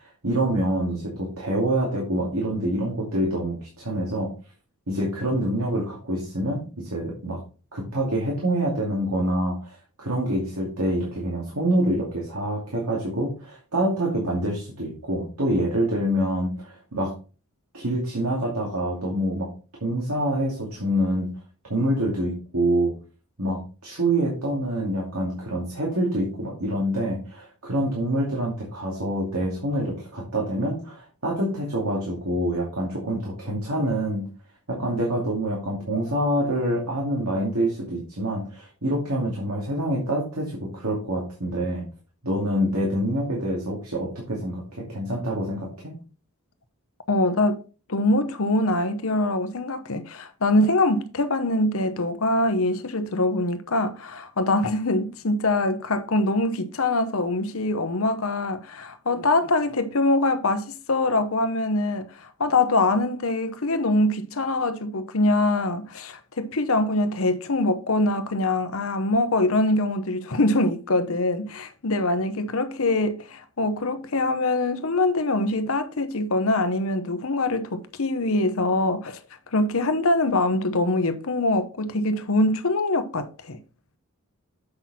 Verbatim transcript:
이러면 이제 또 데워야 되고 막 이런데 이런 것들이 너무 귀찮아서 이제 그런 능력을 갖고 있으면 이제 막 급하게 해동해야 되는 거나 그런 게 있을 때 이렇게 그냥 손으로 이렇게 싹 해가지고 따뜻하게 만들 수도 있고, 또 예를 들면 막 길 지나가다가 너무 막 동사해서 죽는 동물들도 있고 막 추위에 떠는 약간 그런 새들도 있고 막 이런데, 그런 동물들한테 가서 내 손을 이렇게 갖다 대면 따뜻해져가지고 약간 조금 더 괜찮은, 약간 내가 너무 약간 봉사를 하는 마인드일 수도 있지만 이렇게 하면 정말 세상이 따뜻해지고 그럴 것 같은데, 너는 내 능력에 대해서 혹시 어떻게 생각해? 괜찮다고 생각해? 어, 나 너무 좋은 아이디어라고 생각해. 나는 생각 못 해봤는데 너가 예시를 들어보니까 아, 나는 진짜 가끔 너무 귀찮아서 음식 엄마가 어, 따뜻하게 데펴 먹어야 맛있어 라고 하면은 아, 나도 아는데 그게 너무 귀찮아가지고 그냥 데피지 않고 그냥 대충 먹거나 그냥 아, 안 먹어 이러는 경우들이 종종 있거든. 근데 만약에 그렇게 어, 그렇게 하면 손만 대면 음식이 따뜻해지거나 아니면 누군가를 돕기 위해서 그렇게 한다는 마음도 너무 예쁜 것 같고 되게 좋은 초능력 같아.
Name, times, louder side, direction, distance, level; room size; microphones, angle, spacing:
voice 1, 0.0-4.3 4.9-7.4 7.7-17.1 17.7-19.5 19.8-21.3 21.7-22.9 23.4-34.2 34.7-41.8 42.2-45.9, right 1 dB, 75° right, 2.5 m, -26 dB
voice 2, 47.1-47.6 47.9-79.2 79.5-83.6, left 2 dB, 70° left, 0.9 m, -23 dB
7.8 x 6.0 x 4.2 m
head